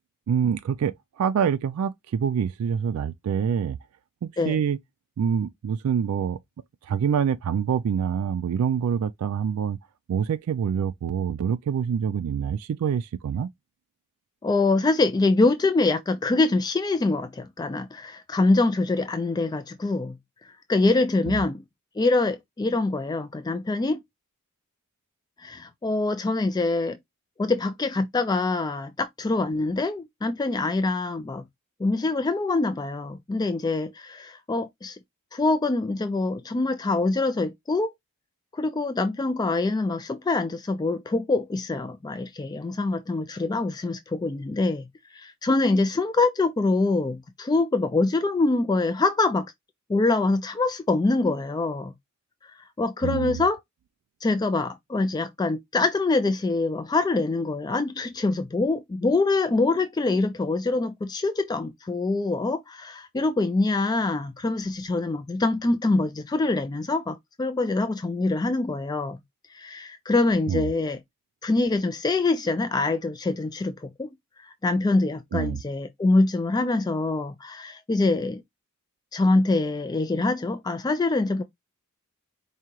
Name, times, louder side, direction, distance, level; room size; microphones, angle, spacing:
voice 1, 0.3-3.8 4.2-4.8 5.2-6.4 6.8-9.8 10.1-13.5 21.3-21.4 53.0-53.4 70.5-70.7 75.3-75.6, right 7 dB, 70° right, 0.3 m, -26 dB
voice 2, 14.4-20.2 20.7-21.6 22.0-24.0 25.4-27.0 27.4-31.4 31.8-35.0 35.3-37.9 38.5-44.9 45.1-49.5 49.9-51.9 52.8-53.6 54.2-69.2 69.5-71.0 71.4-74.1 74.4-78.4 79.1-81.4, left 3 dB, 20° left, 0.3 m, -24 dB
4.9 x 2.7 x 2.9 m
head